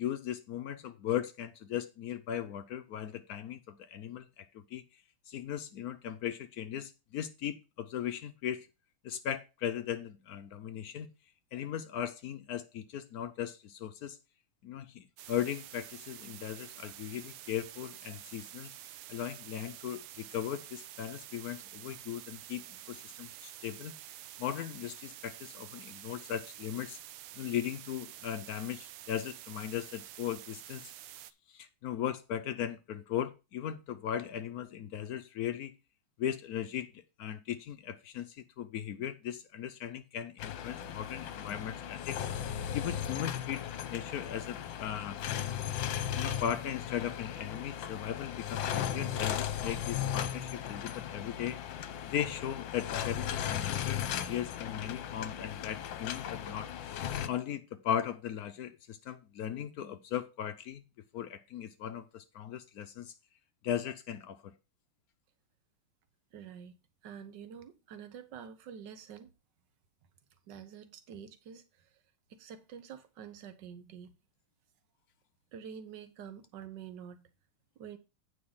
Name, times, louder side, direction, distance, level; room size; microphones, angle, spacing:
voice 1, 0.0-4.8 5.3-8.7 9.0-11.1 11.5-14.2 14.6-18.7 19.1-22.6 22.9-23.9 24.4-27.0 27.4-30.9 31.5-35.7 36.2-51.6 52.0-56.7 57.2-60.8 61.1-63.1 63.6-64.5, left 10 dB, 90° left, 0.8 m, -38 dB
sound 1, 15.2-31.3, right 13 dB, 85° right, 1.5 m, -49 dB
sound 2, 40.4-57.3, left 10 dB, 70° left, 1.4 m, -36 dB
voice 2, 66.3-69.3 70.5-71.9 72.3-74.2 75.5-77.3 77.8-78.0, right 8 dB, 60° right, 1.6 m, -47 dB
8.6 x 5.3 x 5.5 m
omnidirectional pair, 2.3 m